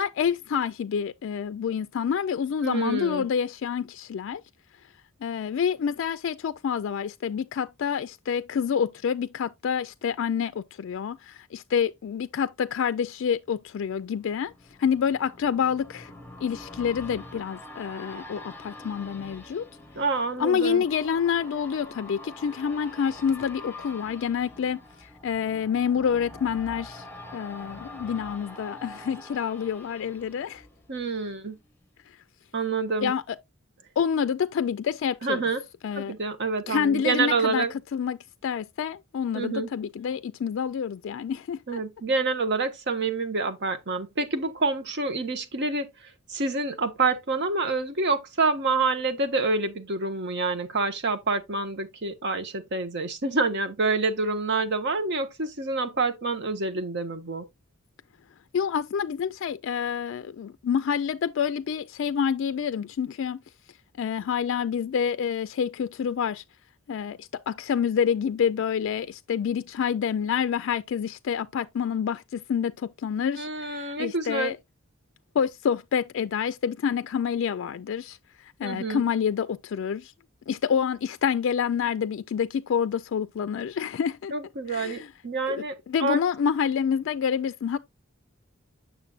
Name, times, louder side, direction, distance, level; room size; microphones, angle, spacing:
voice 1, 0.0-4.4 5.2-14.5 14.8-16.1 16.4-19.7 20.4-27.1 27.3-30.6 33.0-33.4 34.0-35.4 35.8-36.1 36.7-37.7 37.9-41.8 58.5-63.4 64.0-66.4 66.9-74.6 75.4-80.1 80.5-84.3 84.7-85.1 85.5-85.6 85.9-87.8, left 7 dB, 65° left, 0.3 m, -28 dB
voice 2, 2.6-3.3 19.9-20.8 30.9-31.6 32.5-33.1 35.2-35.6 35.9-37.7 39.3-39.7 41.7-45.9 46.3-57.5 73.4-74.6 78.6-79.0 84.3-86.2, right 3 dB, 55° right, 1.1 m, -27 dB
sound 1, 13.6-31.4 31.8-31.9, left 1 dB, 10° left, 1.1 m, -45 dB
7.9 x 6.6 x 2.4 m
head